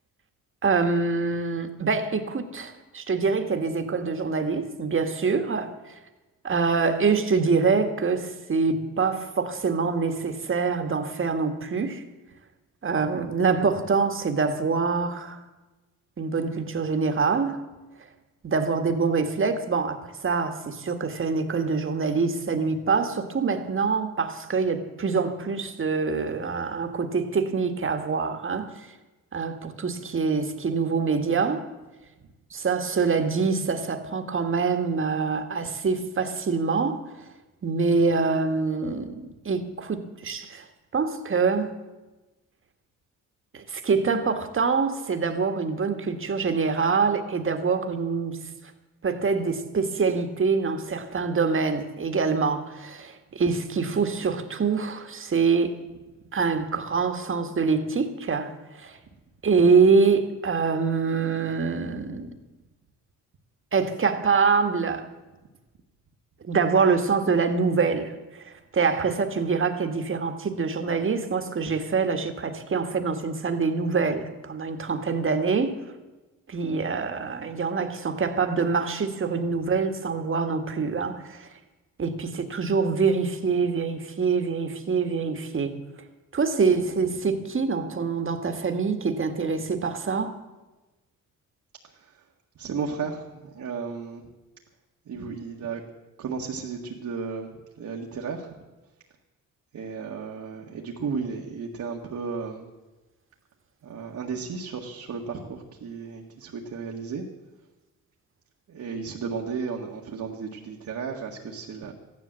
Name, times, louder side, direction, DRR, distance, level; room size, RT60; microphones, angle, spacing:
voice 1, 0.6-5.7 6.4-12.0 12.8-15.4 16.2-17.6 18.4-28.9 29.3-31.7 32.5-37.1 37.6-40.7 40.9-41.8 43.5-48.4 49.0-55.9 56.3-59.0 59.4-62.3 63.7-65.1 66.4-75.8 76.5-81.5 82.0-85.8 86.3-90.4, right 5 dB, 40° right, 7 dB, 1.8 m, -25 dB
voice 2, 91.9-92.2 92.6-94.2 95.1-95.8 96.2-97.5 97.8-98.5 99.7-102.7 103.8-107.3 108.7-111.9, right 5 dB, 60° right, -1 dB, 1.9 m, -34 dB
14.0 x 11.0 x 7.6 m, 1.1 s
cardioid pair, 75°, 33 cm